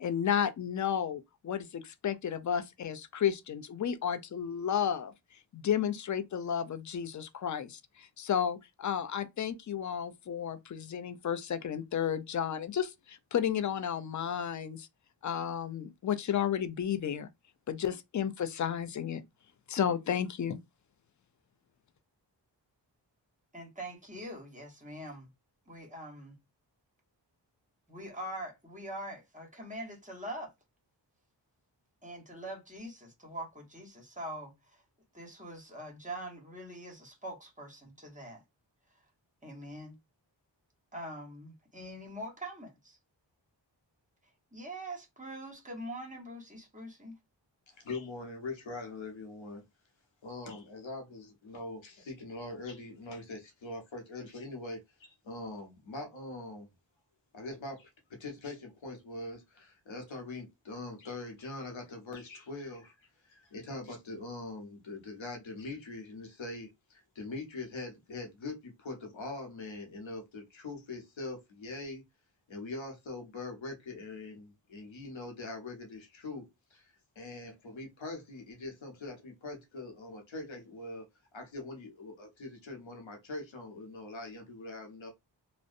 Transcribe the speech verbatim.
and not know what is expected of us as Christians. We are to love, demonstrate the love of Jesus Christ. So uh, I thank you all for presenting first, second, and third John and just putting it on our minds, um, what should already be there, but just emphasizing it. So thank you. And thank you. Yes, ma'am. We um we are we are, are commanded to love and to love Jesus, to walk with Jesus. So this was uh, John really is a spokesperson to that. Amen. Um, any more comments? Yes, Bruce. Good morning, Brucey Sprucey. Good morning, Rich Rising, everyone. Um, as I was, you know, seeking the Lord early, you know, he said seek the Lord first early. But anyway, um, my um, I guess my participation points was, as I started reading um Third John, I got to verse twelve. They talk about the um the, the guy Demetrius, and they say Demetrius had had good report of all men and of the truth itself, yea, and we also bear record, and and ye know that our record is true. And for me personally, it just something stood out to me personally because um, a church, like, well, I said one of you, uh, to the church, one of my church, on, you know, a lot of young people that have enough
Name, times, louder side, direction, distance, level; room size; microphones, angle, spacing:
voice 1, 0.0-5.1 5.5-14.9 15.2-17.3 17.7-19.2 19.7-20.6, left 8 dB, 45° left, 0.4 m, -32 dB
voice 2, 23.5-25.3 25.7-26.4 27.9-30.5 32.0-34.8 35.1-38.4 39.4-39.9 40.9-43.0 44.5-47.2, right 1 dB, 15° right, 1.1 m, -43 dB
voice 3, 47.7-49.6 50.2-56.7 57.3-63.0 63.2-72.0 72.5-81.1 81.3-85.1, left 2 dB, 85° left, 0.9 m, -42 dB
2.5 x 2.1 x 2.5 m
cardioid pair, 45°, 45 cm